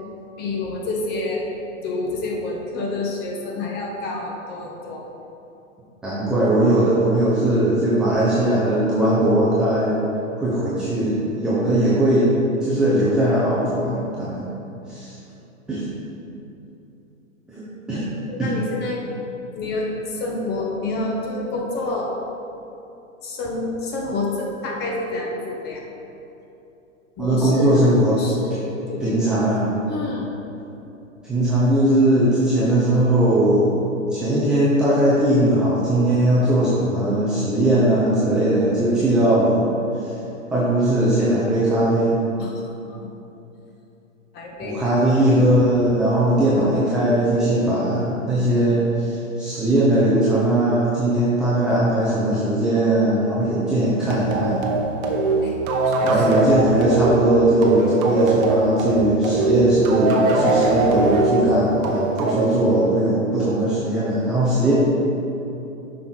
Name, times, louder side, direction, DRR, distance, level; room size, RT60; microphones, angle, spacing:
voice 1, 0.4-1.4 1.8-5.1 17.9-19.0 19.5-22.1 23.2-25.8 27.2-28.6 28.9-29.3 29.9-30.3 42.4-42.6 42.9-43.0 44.3-45.4 55.4-55.5 55.8-56.4, left 2 dB, 25° left, -1 dB, 1.2 m, -28 dB
voice 2, 6.0-10.0 10.4-12.4 12.6-14.4 14.9-15.2 15.7-15.8 17.5-17.6 17.9-18.0 18.4-18.5 27.2-28.2 29.0-29.7 31.2-40.1 40.5-42.2 44.6-54.7 56.0-64.7, right 1 dB, ahead, -9 dB, 0.4 m, -19 dB
sound 1, 54.1-63.3, right 2 dB, 35° right, 1.0 m, -22 dB
8.5 x 6.0 x 3.9 m, 2.9 s
hypercardioid pair, 130°, 40 cm